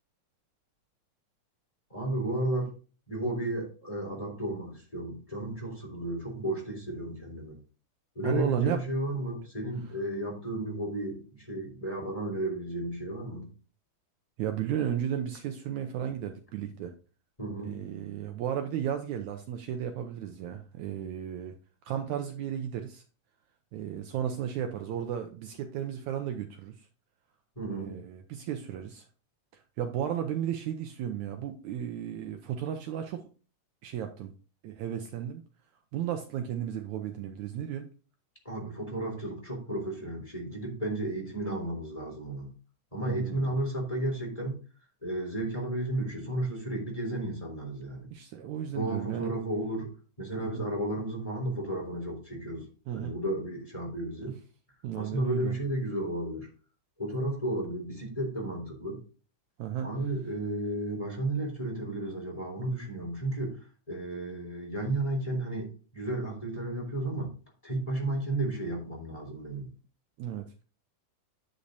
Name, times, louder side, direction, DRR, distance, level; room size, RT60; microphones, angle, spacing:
voice 1, 1.9-2.7 3.1-7.6 8.1-13.5 17.4-17.8 27.5-28.0 38.4-42.5 42.9-44.6 45.0-48.1 48.7-49.9 50.2-52.7 52.9-54.3 54.9-56.5 57.0-59.0 59.8-63.6 63.9-67.3 67.6-69.7, right 1 dB, 10° left, -1 dB, 3.3 m, -33 dB
voice 2, 8.2-8.8 14.4-16.9 17.6-21.5 21.9-23.0 23.7-26.9 27.7-29.1 29.8-33.2 33.8-34.3 34.6-35.4 35.9-37.9 43.0-43.6 48.1-49.3 50.4-50.7 52.9-53.1 54.2-54.3 54.8-55.5 59.6-59.9 70.2-70.6, right 9 dB, 75° right, 6 dB, 2.0 m, -34 dB
9.9 x 8.4 x 2.7 m, 0.36 s
omnidirectional pair, 3.7 m